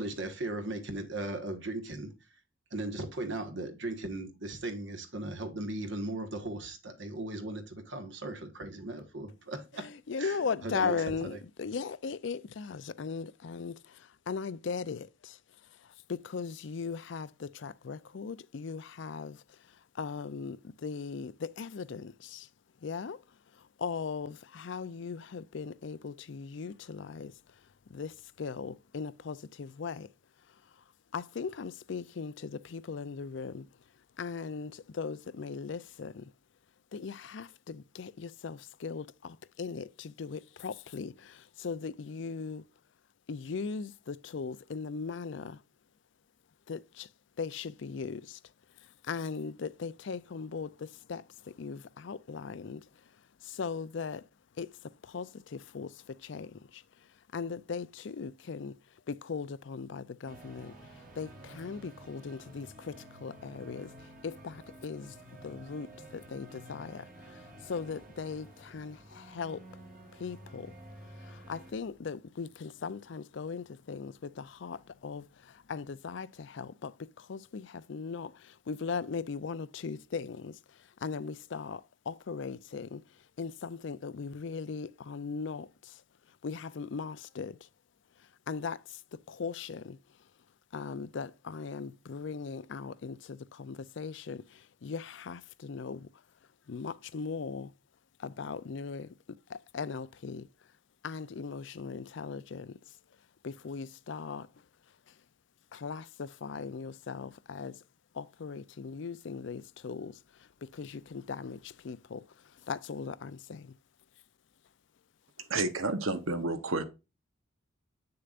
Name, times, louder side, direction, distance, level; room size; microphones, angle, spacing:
voice 1, 0.0-2.1 2.7-9.9 10.2-11.4, right 2 dB, 65° right, 1.5 m, -37 dB
voice 2, 9.8-13.7 14.3-15.3 16.1-19.4 20.0-22.5 22.8-23.2 23.8-27.3 27.9-28.1 28.4-30.1 31.1-33.6 34.2-36.2 36.9-41.3 41.6-42.6 43.3-45.6 46.7-47.1 47.4-48.4 49.1-51.2 51.6-52.8 53.5-54.2 54.6-54.7 55.1-55.9 56.2-56.6 57.3-58.7 59.1-60.7 61.2-62.9 63.2-63.9 64.2-65.1 65.4-65.9 66.1-67.0 67.7-69.6 70.2-70.7 71.5-75.2 75.7-76.9 77.3-78.3 78.7-80.5 81.0-81.8 82.1-83.0 83.4-85.7 86.4-87.5 88.5-88.8 89.3-90.0 90.7-94.4 94.8-96.1 96.7-97.7 98.2-99.1 99.5-100.5 101.0-102.7 103.4-104.5 105.7-107.7 108.2-110.1 110.7-112.2 112.7-113.7, left 5 dB, 60° left, 0.4 m, -38 dB
sound 1, 60.2-71.7, right 1 dB, 45° right, 2.1 m, -51 dB
voice 3, 115.5-116.8, right 2 dB, 90° right, 1.0 m, -30 dB
7.9 x 6.6 x 2.5 m
head